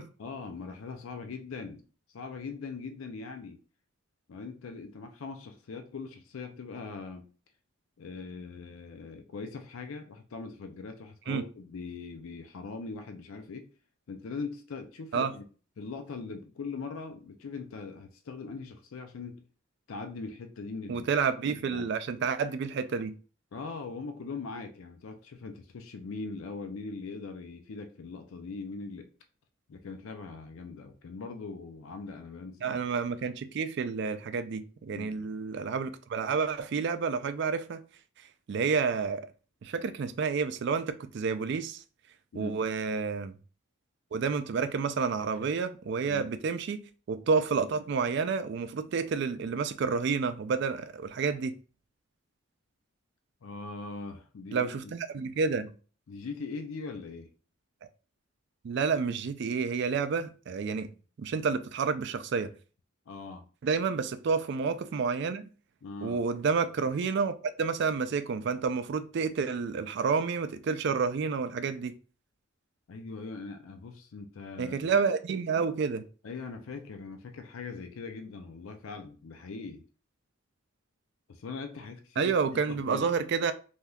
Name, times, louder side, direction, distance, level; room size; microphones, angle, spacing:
voice 1, 0.2-1.8 2.1-3.6 4.3-7.3 8.0-13.7 14.1-15.4 15.8-19.4 19.9-21.1 21.4-21.9 23.5-29.1 29.7-32.8 34.9-35.3 42.3-42.6 46.1-46.3 53.4-54.9 56.1-57.3 63.1-63.4 65.8-66.2 72.9-74.9 76.2-79.8 81.3-83.1, left 4 dB, 75° left, 0.4 m, -41 dB
voice 2, 20.9-23.1 32.6-37.8 38.5-39.3 39.6-41.8 42.3-43.3 44.1-51.6 54.5-55.7 58.6-60.9 61.2-62.5 63.6-65.5 66.0-72.0 74.6-76.0 82.2-83.5, right 5 dB, 55° right, 0.3 m, -29 dB
3.4 x 2.7 x 2.2 m
head